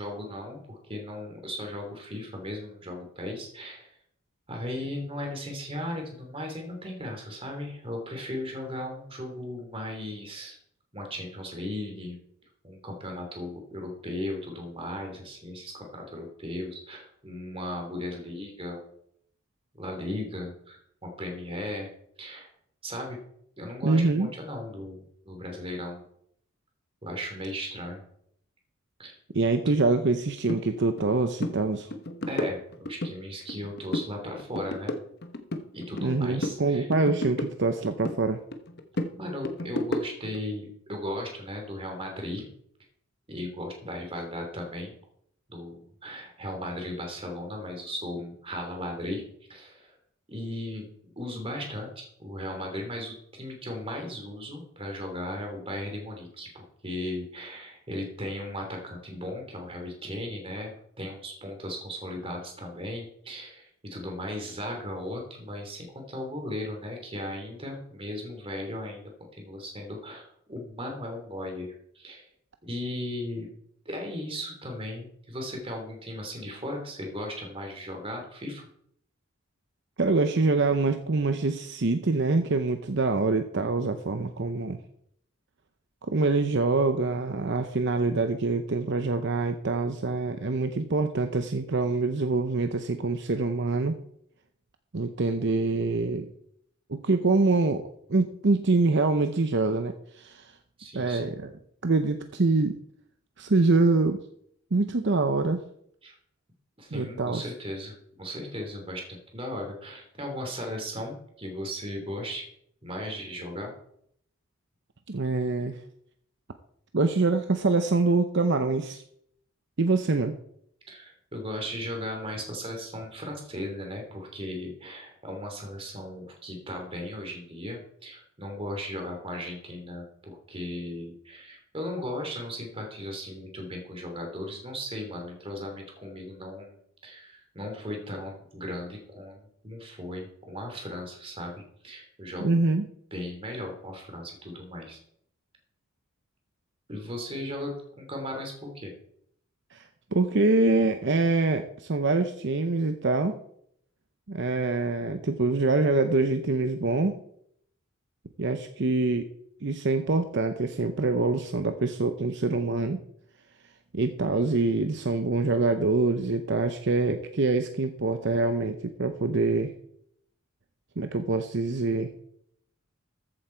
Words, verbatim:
jogo não, porque não, eu só jogo FIFA mesmo, não jogo PES. Aí não é licenciado e tudo mais, aí não tem graça, sabe? Eu prefiro jogar um jogo mais, uma Champions League, um campeonato europeu, tudo mais, assim, esses campeonatos europeus, uma Bundesliga, La Liga, uma Premier, sabe? Eu não gosto Uhum. muito não do, do Brasileirão. Eu acho meio estranho. E aí tu joga com esses times que tu torce e tal. É, os times que eu torço lá pra fora, né? E tudo Uhum. mais. Com, qual é o time que tu torce lá pra fora? Mano, eu, eu gostei, eu gosto, né, do Real Madrid e gosto da rivalidade também do Real Madrid e Barcelona, mas eu sou um Real Madrid e uso bastante o Real Madrid, mas o time que eu mais uso pra jogar é o Bayern de Munique, porque ele tem um atacante bom, que é o Harry Kane, né? Tem uns pontas consolidados também e tudo mais, zaga ótima, e sem contar o goleiro, né? Que ainda, mesmo velho, ainda continua sendo o Manuel Neuer. E é isso também. E você tem algum time assim de fora que você gosta mais de jogar no FIFA? Cara, eu gosto de jogar mais com o Manchester City, né? Que é muito da hora e tal, a forma como, como ele joga, a finalidade que ele tem pra jogar e tal. É, é muito importante, assim, para o meu desenvolvimento, assim, como ser humano. Entender o que, como um, um time realmente joga, né? Sim, sim. É, acredito que seja muito da hora e Sim, com tal. certeza. Com certeza, bastante da hora. Tem alguma seleção que você goste mais de jogar? É, gosto de jogar com a seleção do Camarões. E você, mano? Eu gosto de jogar mais com a seleção francesa, né? Porque é uma seleção que tá bem hoje em dia. Não gosto de jogar com a Argentina porque eu não gosto, eu não simpatizo assim muito bem com os jogadores. Não sei, mano, o entrosamento comigo não, não foi tão grande como foi com a França, sabe? Eu jogo Uhum. bem melhor com a França e tudo mais. E você joga com Camarões por quê? Porque é, são vários times e tal. É, tipo, vários jogadores de times bons. E acho que isso é importante, assim, para a evolução da pessoa como ser humano e tal. E eles são bons jogadores e tal. Acho que é, que é isso que importa realmente para poder, como é que eu posso dizer?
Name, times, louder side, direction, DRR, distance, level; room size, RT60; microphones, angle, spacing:
voice 1, 0.0-3.9 4.5-10.6 10.9-12.2 12.6-18.9 19.7-21.9 22.2-22.5 22.8-23.2 23.6-26.0 27.0-28.0 29.0-29.2 32.3-35.0 35.7-36.9 39.2-42.4 43.3-44.9 45.5-49.2 49.5-49.9 50.3-50.9 51.2-72.3 72.6-73.5 73.8-78.7 100.8-101.3 106.0-106.2 106.8-112.5 112.8-113.7 120.9-136.7 137.0-142.6 143.1-145.0 146.9-148.9, left 1 dB, 25° right, 3 dB, 3.1 m, -37 dB
voice 2, 23.8-24.3 29.3-31.9 36.0-38.4 80.0-84.8 86.1-94.0 94.9-96.3 96.9-100.5 100.9-101.5 101.8-102.7 103.4-104.2 104.7-105.6 106.9-107.4 115.1-115.8 116.9-119.0 119.8-120.3 142.4-142.9 149.7-153.4 154.3-157.1 158.4-159.3 159.6-163.0 163.9-169.7 171.0-172.1, right 3 dB, 60° right, 8 dB, 0.8 m, -25 dB
sound 1, 30.5-30.6 31.0-31.1 31.4-31.6 31.9-33.1 33.5-34.1 34.4-36.1 36.4-38.2 38.5-40.4, left 1 dB, 50° left, 1.1 m, -32 dB
14.5 x 8.1 x 4.6 m, 0.70 s
head